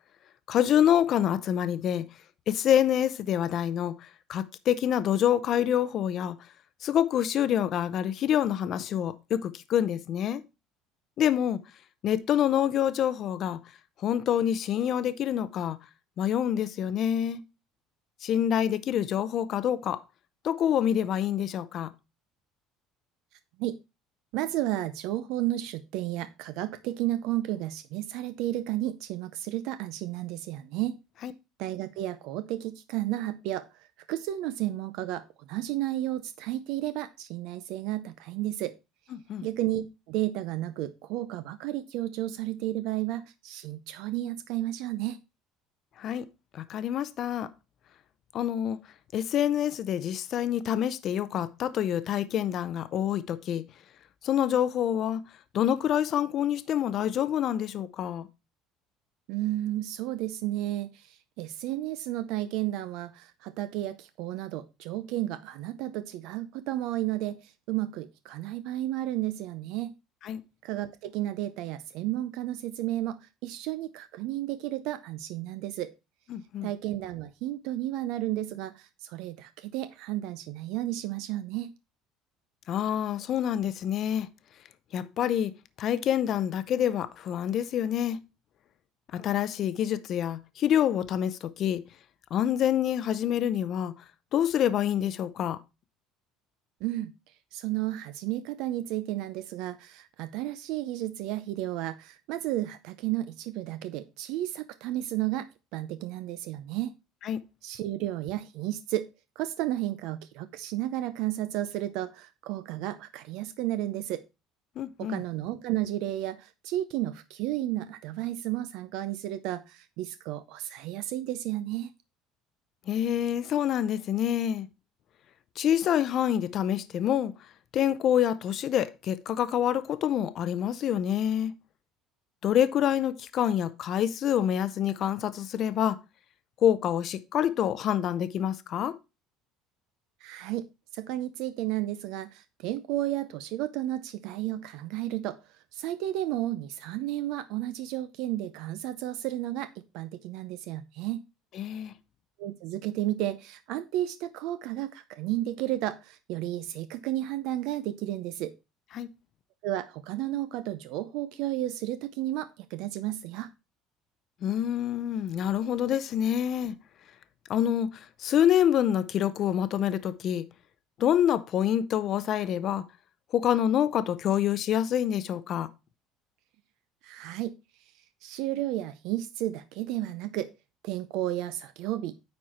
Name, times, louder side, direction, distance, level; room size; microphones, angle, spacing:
voice 1, 0.5-2.0 2.5-6.4 6.8-10.4 11.2-11.6 12.0-13.6 14.0-15.8 16.2-17.4 18.2-20.0 20.4-21.9 31.2-31.3 39.1-39.5 46.0-46.3 46.5-47.5 48.3-48.8 49.1-53.6 54.2-55.2 55.5-58.3 70.2-70.4 76.3-76.7 82.7-84.3 84.9-85.5 85.8-88.2 89.1-91.8 92.3-93.9 94.3-95.6 107.2-107.4 114.8-115.2 122.9-124.7 125.6-127.3 127.7-131.5 132.4-136.0 136.6-139.0 151.5-151.9 158.9-159.1 164.4-166.7 167.5-170.4 171.0-172.8 173.3-175.7, left 10 dB, 40° left, 0.5 m, -26 dB
voice 2, 24.3-31.0 31.6-33.7 34.1-38.7 39.4-45.2 59.3-69.9 70.6-75.9 76.6-81.7 96.8-97.1 97.5-106.9 107.6-109.1 109.4-114.2 115.0-121.9 140.2-140.6 140.9-145.4 145.7-151.2 152.4-158.5 159.6-163.5 177.0-177.5 178.2-180.5 180.8-182.1, right 14 dB, 65° right, 0.6 m, -32 dB
9.4 x 4.3 x 4.4 m
cardioid pair, 165°, 0 cm